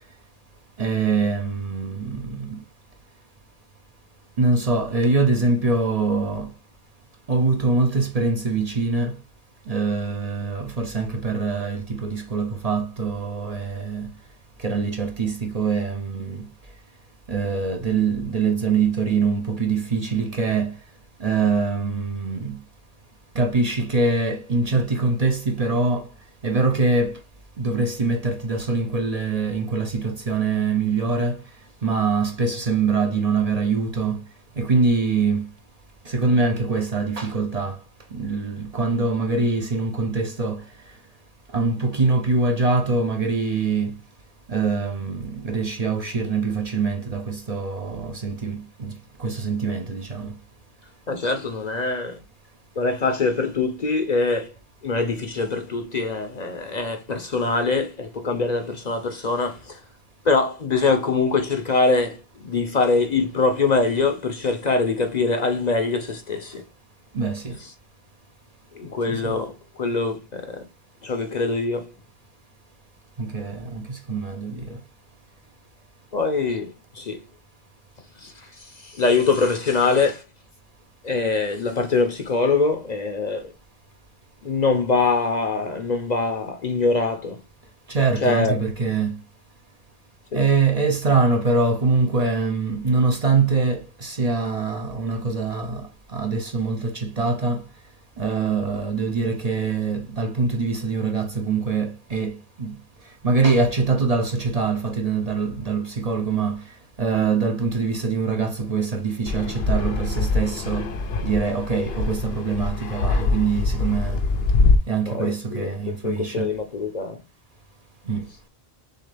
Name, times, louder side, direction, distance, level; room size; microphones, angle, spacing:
voice 1, 0.8-2.6 4.4-6.5 7.3-9.2 9.7-14.1 14.6-16.5 17.3-20.8 21.2-22.6 23.3-26.1 26.4-27.2 27.6-31.4 31.8-34.2 34.6-35.5 36.0-37.8 38.1-40.7 41.5-44.0 44.5-50.4 67.1-67.6 69.1-69.4 73.2-74.8 87.9-89.2 90.3-97.7 98.2-102.8 103.0-106.7 107.0-110.9 111.2-114.2 114.9-116.5 118.0-118.3, right 4 dB, 45° right, 0.7 m, -24 dB
voice 2, 51.1-52.2 52.8-54.5 54.8-59.8 60.3-66.6 68.7-69.5 69.8-70.6 71.0-71.9 76.1-77.2 78.2-80.2 81.0-83.5 84.4-87.4 88.2-88.5 90.3-90.4 115.1-115.7 116.0-117.2, left 3 dB, 50° left, 0.7 m, -23 dB
Fixed-wing aircraft airplane, 109.3-114.8, left 3 dB, 75° left, 0.9 m, -23 dB
6.4 x 2.4 x 3.3 m
omnidirectional pair, 1.1 m